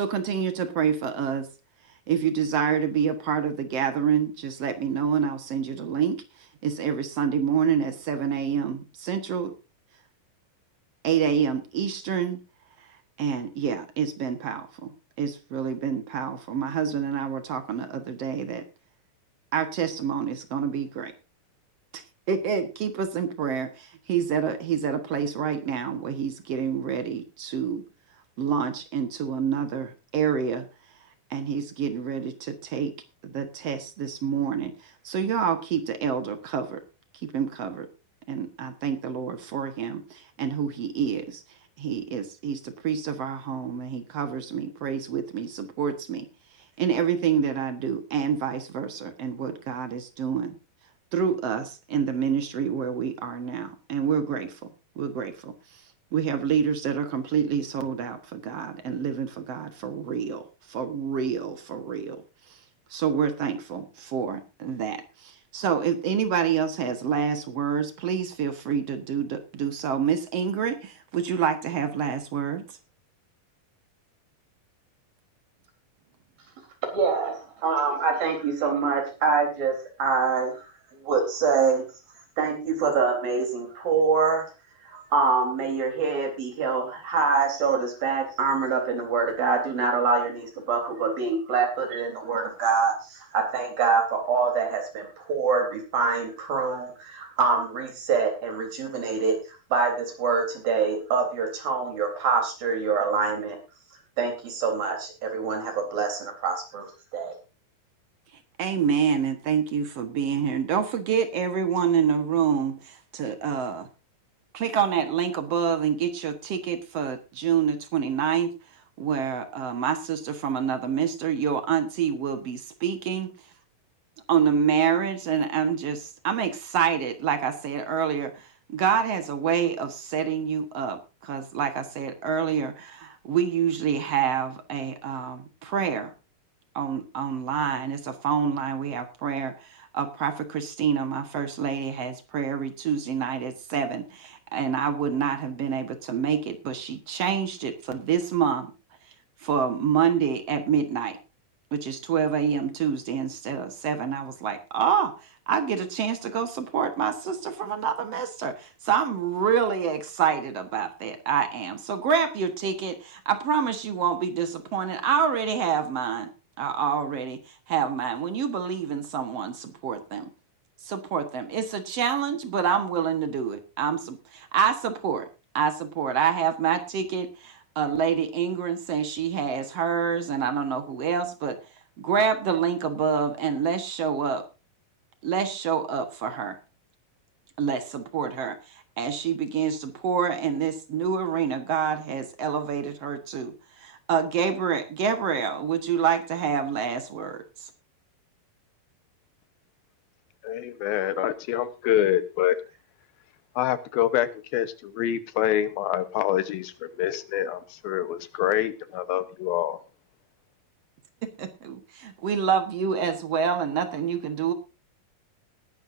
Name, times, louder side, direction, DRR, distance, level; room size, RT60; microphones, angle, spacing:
voice 1, 0.0-1.5 2.1-6.2 6.6-9.5 11.0-12.4 13.2-14.9 15.2-18.6 19.5-21.1 21.9-22.0 22.3-27.8 28.4-30.7 31.3-32.9 33.2-36.8 37.2-37.9 38.3-41.4 41.8-46.3 46.8-50.5 51.1-54.6 55.0-55.5 56.1-62.2 62.9-72.6 108.6-113.9 114.5-118.5 119.0-123.3 124.3-128.4 128.7-136.1 136.8-148.7 149.4-151.2 151.7-155.1 155.5-166.3 166.6-167.4 167.7-170.3 170.9-175.3 175.5-181.6 182.0-184.4 185.2-186.6 187.6-197.7 211.2-214.5, right 7 dB, 55° right, 9 dB, 2.0 m, -27 dB
voice 2, 76.9-81.8 82.4-84.4 84.9-99.4 99.7-103.6 104.2-106.9 107.1-107.4, right 5 dB, 75° right, 4 dB, 5.5 m, -25 dB
voice 3, 200.4-202.6 203.6-209.8, left 12 dB, 85° left, 13 dB, 2.9 m, -26 dB
19.5 x 11.5 x 2.6 m, 0.29 s
omnidirectional pair, 4.1 m